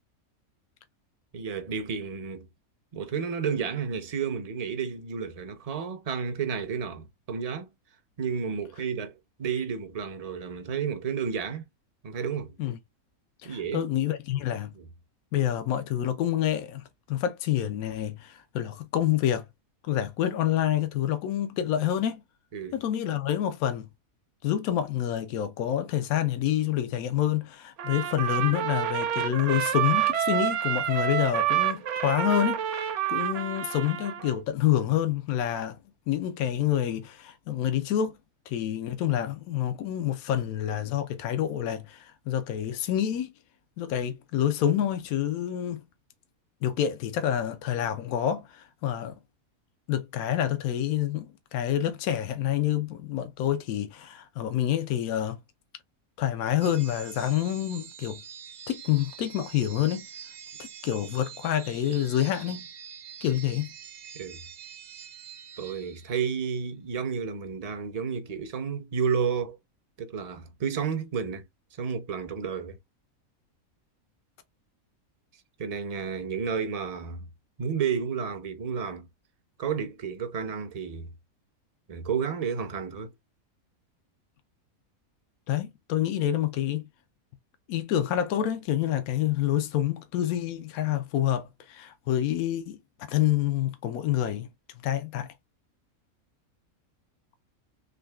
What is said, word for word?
Bây giờ điều kiện mọi thứ nó, nó đơn giản. Ngày xưa mình cứ nghĩ đi du lịch là nó khó khăn thế này thế nọ không dám, nhưng mà một khi đã đi được một lần rồi là mình thấy mọi thứ đơn giản. Không thấy đúng không? Ừ. Dễ. Ừ, nghĩ vậy như là bây giờ mọi thứ nó công nghệ nó phát triển này, rồi là các công việc giải quyết online các thứ nó cũng tiện lợi hơn ấy. Thế Ừ. tôi nghĩ là lấy một phần giúp cho mọi người kiểu có thời gian để đi du lịch trải nghiệm hơn, với phần lớn nữa là về cái lối sống, cách suy nghĩ của mọi người bây giờ cũng thoáng hơn ấy, cũng sống theo kiểu tận hưởng hơn là những cái người người đi trước. Thì nói chung là nó cũng một phần là do cái thái độ, là do cái suy nghĩ, do cái lối sống thôi, chứ điều kiện thì chắc là thời nào cũng có. Mà được cái là tôi thấy cái lớp trẻ hiện nay như bọn tôi thì ở bọn mình ấy thì ờ, thoải mái hơn và dám kiểu thích thích mạo hiểm hơn ấy, thích kiểu vượt qua cái giới hạn ấy, kiểu như thế. Ừ. Tôi thấy giống như là mình đang giống như kiểu sống YOLO, tức là cứ sống hết mình này, sống một lần trong đời. Cho nên à, những nơi mà muốn đi muốn làm việc muốn làm, có điều kiện có khả năng thì mình cố gắng để hoàn thành thôi. Đấy, tôi nghĩ đấy là một cái ý tưởng khá là tốt đấy, kiểu như là cái lối sống tư duy khá là phù hợp với bản thân của mỗi người chúng ta hiện tại.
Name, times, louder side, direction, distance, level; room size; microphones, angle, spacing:
voice 1, 1.3-2.5 2.9-7.7 8.2-11.6 12.0-12.6 13.4-13.9 14.3-14.4 14.7-14.9 22.5-22.8 64.1-64.4 65.6-69.6 70.0-71.5 71.8-72.8 75.6-77.3 77.6-79.1 79.6-81.1 81.9-83.1, right 6 dB, 45° right, 0.5 m, -31 dB
voice 2, 13.4-14.7 15.3-19.4 19.8-22.2 22.7-23.9 24.4-35.8 36.1-38.1 38.5-43.3 43.8-45.8 46.6-49.1 49.9-55.4 56.2-58.2 58.7-60.1 60.6-62.7 63.2-63.7 85.5-86.9 87.7-92.8 93.1-94.5 94.8-95.3, left 11 dB, 80° left, 1.1 m, -27 dB
Trumpet, 27.8-34.4, right 10 dB, 65° right, 0.9 m, -28 dB
sound 1, 56.6-66.4, right 9 dB, 90° right, 1.2 m, -45 dB
3.8 x 3.1 x 2.2 m
omnidirectional pair, 1.5 m